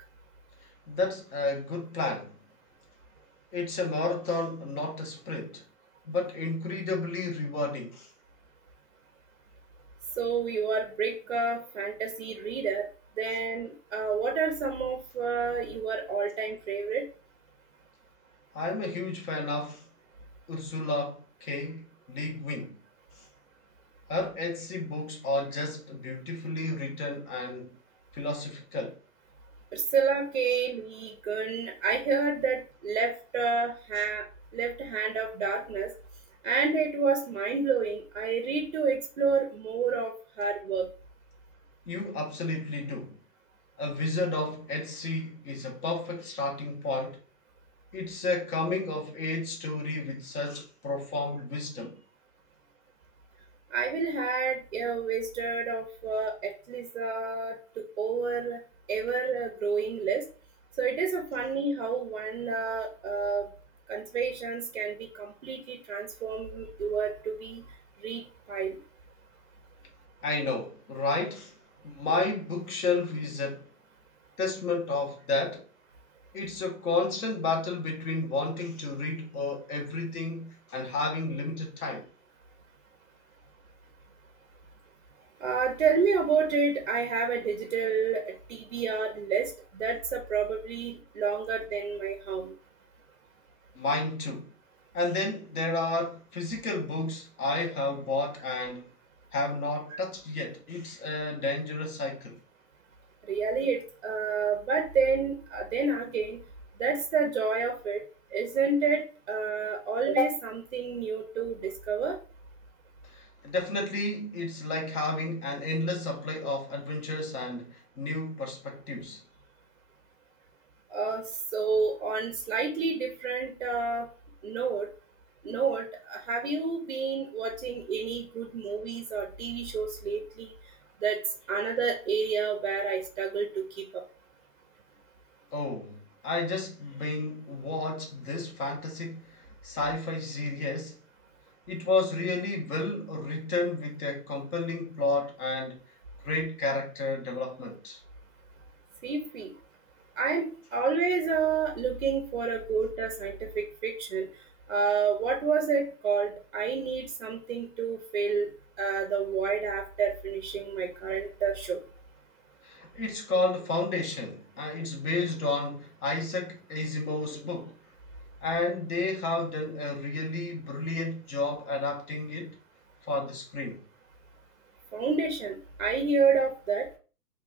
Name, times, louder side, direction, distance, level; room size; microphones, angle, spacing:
voice 1, 0.9-2.4 3.5-5.6 6.0-8.1 18.5-19.9 20.5-22.8 24.1-27.7 28.1-29.0 41.9-43.2 43.8-47.2 47.9-52.0 70.2-71.6 71.8-73.7 74.4-75.6 76.3-82.1 93.7-94.5 94.9-98.9 99.3-102.4 113.0-119.2 135.5-140.9 141.7-145.8 146.2-148.0 162.6-167.7 168.4-172.5 173.1-173.8, left 2 dB, 60° left, 1.1 m, -31 dB
voice 2, 10.2-12.9 13.2-17.0 29.7-34.2 34.5-35.9 36.4-40.9 53.7-57.6 58.0-58.6 58.9-60.2 60.8-63.5 63.9-67.6 68.0-68.2 68.5-68.8 85.4-92.5 103.3-106.4 106.8-108.0 108.3-112.2 120.9-121.2 121.5-124.1 124.4-124.9 125.4-130.5 131.0-131.2 131.5-133.9 149.0-149.5 150.2-154.3 154.7-158.5 158.8-161.8 174.9-176.9, right 5 dB, 45° right, 0.4 m, -29 dB
2.9 x 2.2 x 2.4 m
hypercardioid pair, 135°, 49 cm